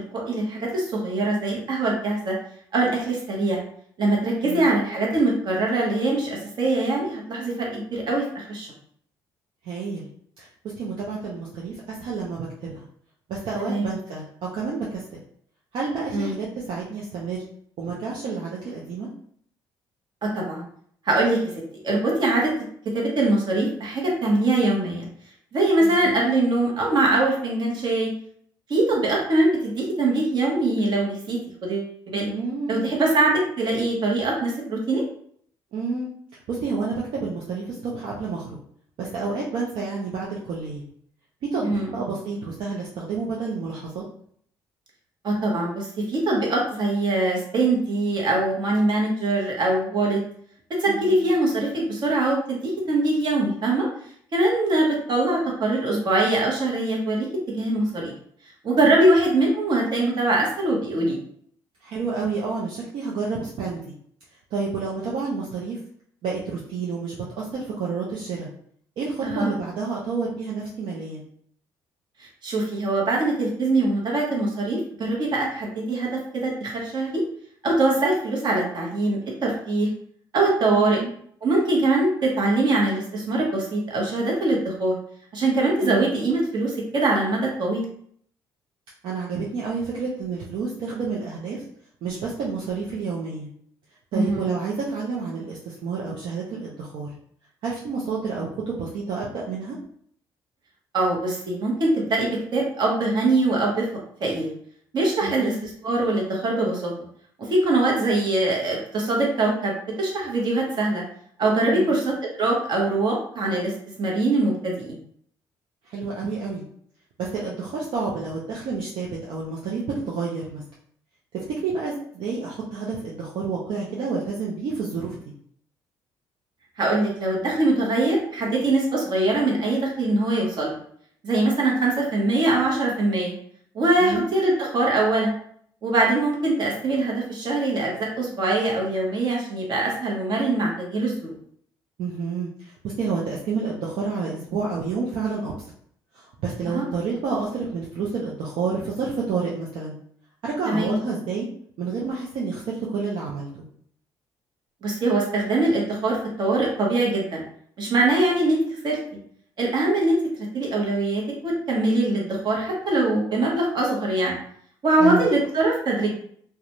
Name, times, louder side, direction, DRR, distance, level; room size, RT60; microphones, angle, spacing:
voice 1, 0.3-2.3 2.7-3.6 4.0-8.7 13.6-13.9 16.1-16.4 20.2-20.7 21.1-21.5 21.8-22.5 22.9-25.1 25.5-28.1 28.7-32.3 32.7-35.0 41.6-41.9 45.2-50.2 50.8-53.9 54.3-57.3 57.6-58.1 58.6-61.2 69.2-69.5 72.4-77.2 77.6-79.9 80.3-81.0 81.4-85.0 85.3-87.8 94.1-94.5 100.9-103.9 104.2-104.5 104.9-106.9 107.4-109.7 110.0-111.0 111.4-113.7 114.0-115.0 126.8-130.7 131.2-133.3 133.7-135.3 135.8-141.3 146.7-146.9 150.7-150.9 154.8-157.4 157.8-159.0 159.6-160.2 160.5-164.4 164.8-166.1, right 2 dB, 55° right, -2 dB, 0.9 m, -23 dB
voice 2, 4.4-4.7 9.6-10.1 10.4-10.5 10.8-12.8 13.3-14.2 14.5-15.2 15.7-17.4 17.8-19.1 25.8-26.1 32.1-32.9 35.7-36.1 36.5-38.5 39.0-40.8 41.5-44.0 50.9-51.3 61.8-63.8 64.5-65.8 66.2-68.5 69.0-71.2 80.8-81.1 85.8-86.1 89.0-91.6 92.0-93.5 94.1-97.1 97.6-99.8 105.2-105.6 111.7-112.0 115.8-116.6 117.2-120.6 121.3-125.2 134.0-134.3 142.0-145.5 146.1-150.0 150.4-151.5 151.8-153.7 165.0-165.3, right 4 dB, 70° right, -4 dB, 0.5 m, -29 dB
2.4 x 2.2 x 2.9 m, 0.63 s
supercardioid pair, 75°, 9 cm